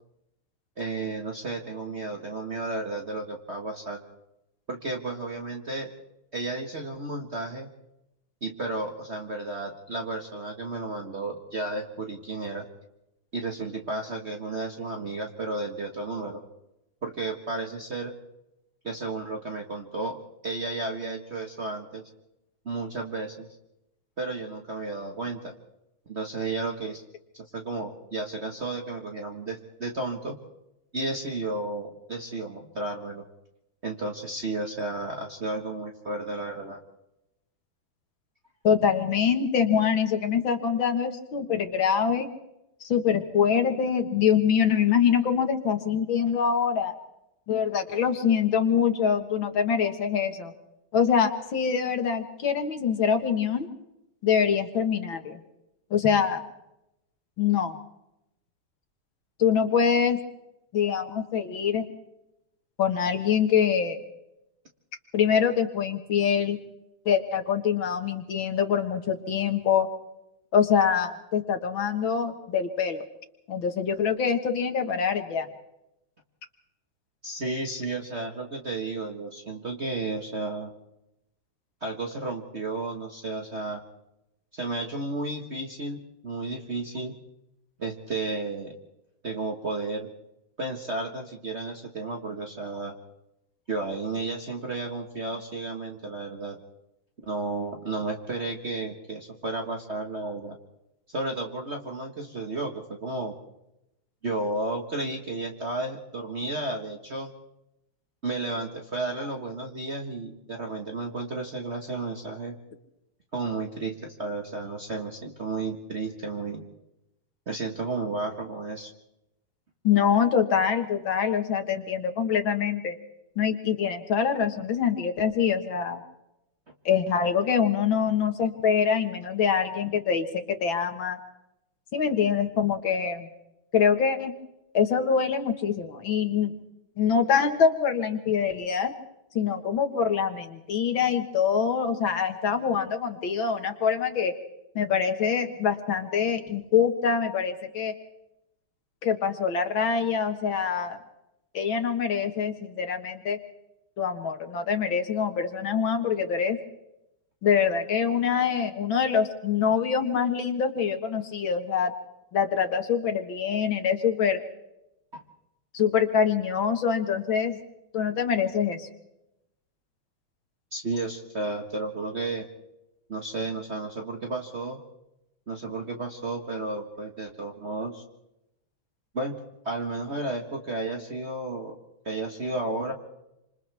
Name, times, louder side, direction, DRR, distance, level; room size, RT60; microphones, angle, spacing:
voice 1, 0.8-4.0 4.7-5.9 6.3-7.7 8.4-12.6 13.3-16.4 17.0-18.1 18.8-22.0 22.6-23.5 24.2-25.5 26.1-27.0 27.3-30.4 30.9-33.2 33.8-36.8 77.2-80.7 81.8-83.8 84.5-87.1 87.8-88.7 89.2-90.1 90.6-92.9 93.7-96.6 97.2-100.6 101.1-103.3 104.2-107.3 108.2-112.6 113.3-116.6 117.5-118.9 165.1-165.2 170.7-172.4 173.1-174.8 175.5-178.0 179.1-179.4 179.6-181.7 182.0-182.9, right 2 dB, 35° right, 2 dB, 1.7 m, -32 dB
voice 2, 38.6-42.3 42.8-46.9 47.5-50.5 50.9-53.7 54.2-55.4 55.9-56.4 57.4-57.8 59.4-60.2 60.7-61.9 62.8-64.0 65.1-66.6 67.1-69.9 70.5-73.0 73.5-75.5 77.7-77.8 119.8-123.0 123.4-126.0 126.9-131.2 131.9-133.3 133.7-134.3 134.7-136.6 137.0-138.9 139.3-144.3 144.8-147.9 149.0-151.0 151.5-153.4 154.0-156.6 157.4-161.9 162.3-164.4 165.7-167.6 167.9-168.9, left 7 dB, 65° left, 6 dB, 2.4 m, -24 dB
28.0 x 27.0 x 3.5 m, 0.88 s
omnidirectional pair, 2.4 m